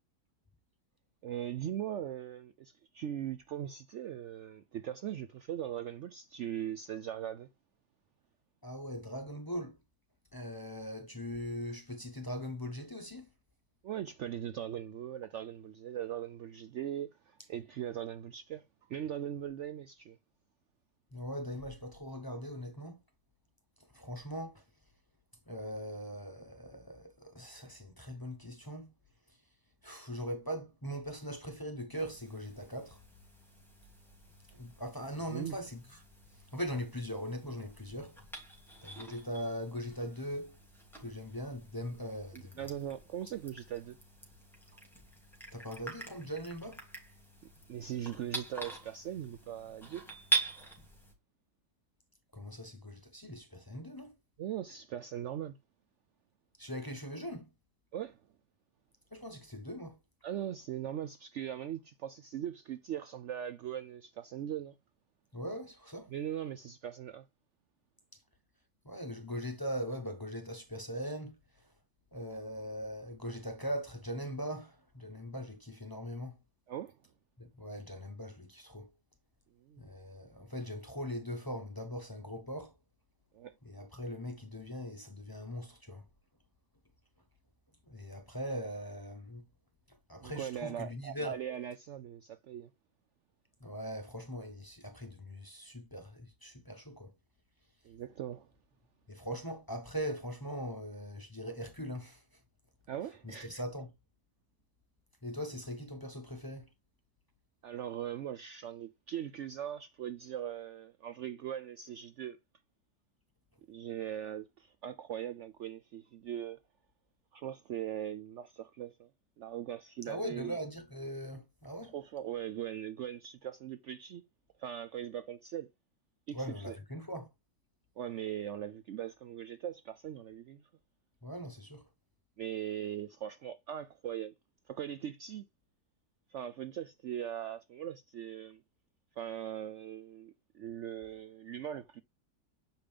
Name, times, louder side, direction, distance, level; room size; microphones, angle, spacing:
voice 1, 1.2-7.5 13.8-18.6 18.9-20.2 35.3-35.6 42.3-44.0 47.7-50.0 54.4-55.6 57.9-58.2 60.2-64.7 66.1-67.3 76.7-77.0 79.6-79.8 83.3-83.6 90.2-92.7 97.8-98.5 102.9-103.6 107.6-112.4 113.7-116.6 117.3-119.1 119.4-120.6 121.8-124.2 124.6-125.7 126.3-126.8 128.0-130.6 132.4-134.3 134.7-135.5 136.3-138.6 139.2-142.0, right 10 dB, 85° right, 0.6 m, -40 dB
voice 2, 8.6-9.8 10.3-13.3 21.1-23.0 23.9-24.6 25.5-28.9 29.8-33.0 34.5-36.0 36.5-38.2 38.8-40.6 41.0-42.7 45.5-46.8 52.3-54.1 56.6-57.5 59.1-60.0 65.3-66.1 68.1-68.2 68.8-71.7 72.1-76.4 77.4-78.9 79.8-82.7 83.6-86.1 87.9-89.4 89.9-91.4 93.6-97.1 99.1-102.2 103.2-103.9 105.2-106.7 120.1-121.9 126.3-127.3 131.2-131.9, equal, 15° left, 0.8 m, -41 dB
sound 1, 32.0-51.1, right 4 dB, ahead, 2.5 m, -43 dB
8.1 x 5.1 x 3.4 m
omnidirectional pair, 1.8 m